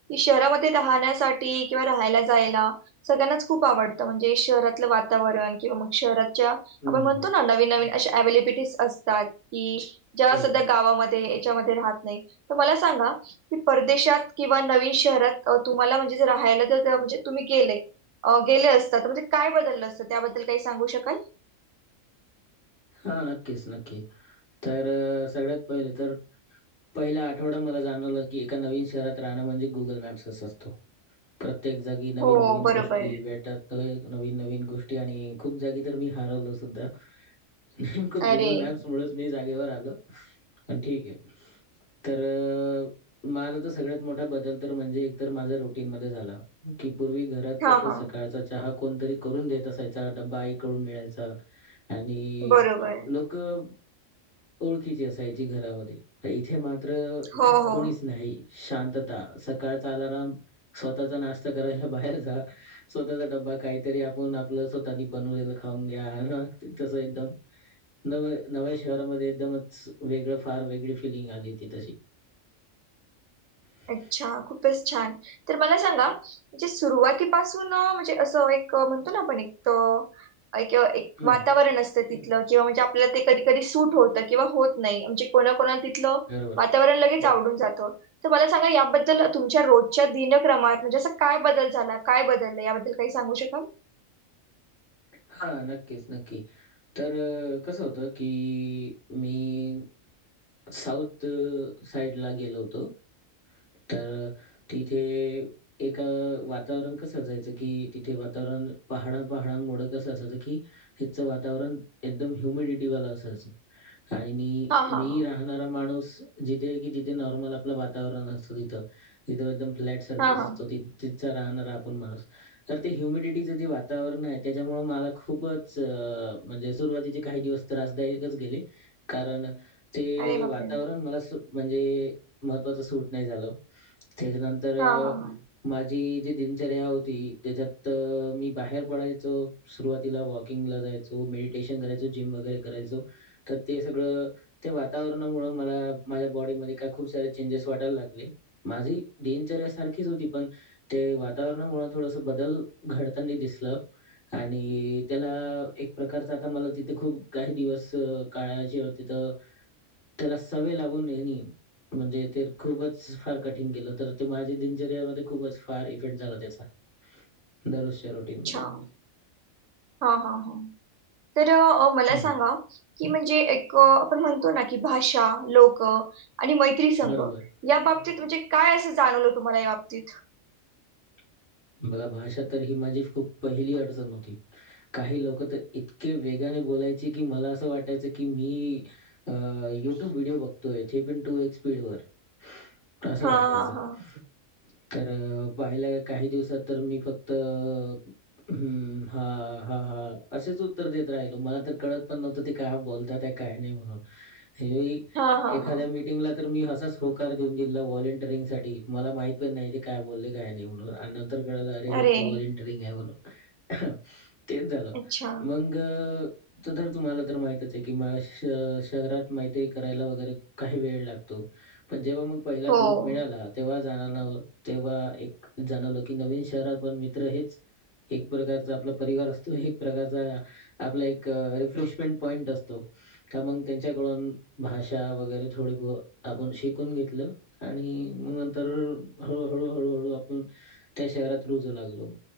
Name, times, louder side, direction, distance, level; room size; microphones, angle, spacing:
voice 1, 0.1-2.8 3.0-12.2 12.5-17.8 18.2-21.2 32.2-33.2 38.2-38.7 47.6-48.1 52.4-53.1 57.3-57.9 73.9-80.1 80.5-86.3 86.6-87.9 88.2-93.7 114.7-115.2 120.2-120.6 130.2-130.8 134.8-135.4 168.4-168.9 170.0-170.7 171.4-172.6 173.0-177.3 177.6-180.2 193.2-194.0 205.2-205.9 211.9-212.4 215.1-215.5 222.7-223.2, right 7 dB, 70° right, 1.1 m, -23 dB
voice 2, 6.8-7.2 10.3-10.5 22.9-24.3 24.6-26.2 26.5-26.6 26.9-30.7 31.4-37.3 37.8-40.3 40.7-41.6 42.0-42.9 43.2-52.6 53.1-53.7 54.6-57.3 57.7-60.4 60.7-67.7 68.0-71.9 73.8-74.1 81.2-81.4 86.3-86.6 95.3-96.7 96.9-99.9 100.7-102.9 103.9-105.5 105.8-113.4 113.7-132.1 132.4-135.1 135.6-144.3 144.6-148.3 148.6-153.8 154.0-159.5 160.2-161.5 161.9-166.5 167.1-167.2 167.6-168.6 172.1-172.3 177.0-177.4 181.8-192.0 192.4-192.7 193.0-193.7 194.0-194.2 194.9-198.0 198.5-205.2 205.5-216.3 216.6-225.3 225.6-227.4 228.1-237.3 237.6-242.2, equal, 45° left, 2.4 m, -31 dB
5.3 x 2.2 x 3.9 m
omnidirectional pair, 1.3 m